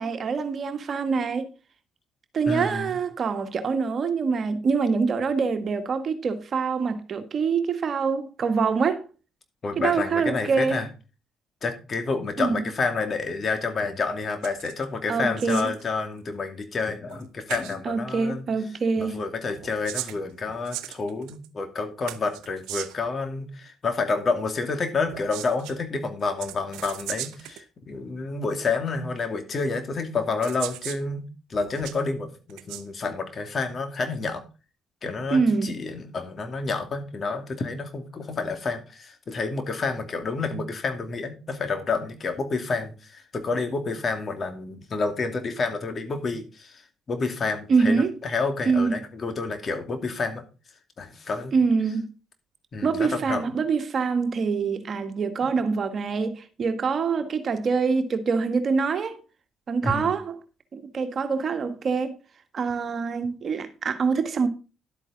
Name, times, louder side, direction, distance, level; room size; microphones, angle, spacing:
voice 1, 0.0-1.5 2.3-9.1 9.8-10.8 12.4-12.6 15.1-15.7 17.8-19.2 35.3-35.7 47.7-48.1 48.6-48.9 51.5-52.1 52.8-59.2 59.7-60.3 60.7-62.2 62.5-64.5, right 5 dB, 50° right, 1.6 m, -25 dB
voice 2, 2.5-3.0 9.6-10.9 11.6-18.4 19.0-34.4 35.0-46.8 47.1-50.4 51.0-51.5 52.7-53.6 59.8-60.2, left 4 dB, 45° left, 2.4 m, -29 dB
sound 1, 14.4-14.9 15.1-15.8 17.1-17.2 17.5-17.8 19.5-21.5 22.1-23.1 25.0-25.8 26.4-27.6 28.5-28.6 29.7-29.8 30.4-31.0 31.5-32.0 32.5-32.8, right 14 dB, 80° right, 0.7 m, -37 dB
11.5 x 8.3 x 4.0 m
hypercardioid pair, 55°, 0 cm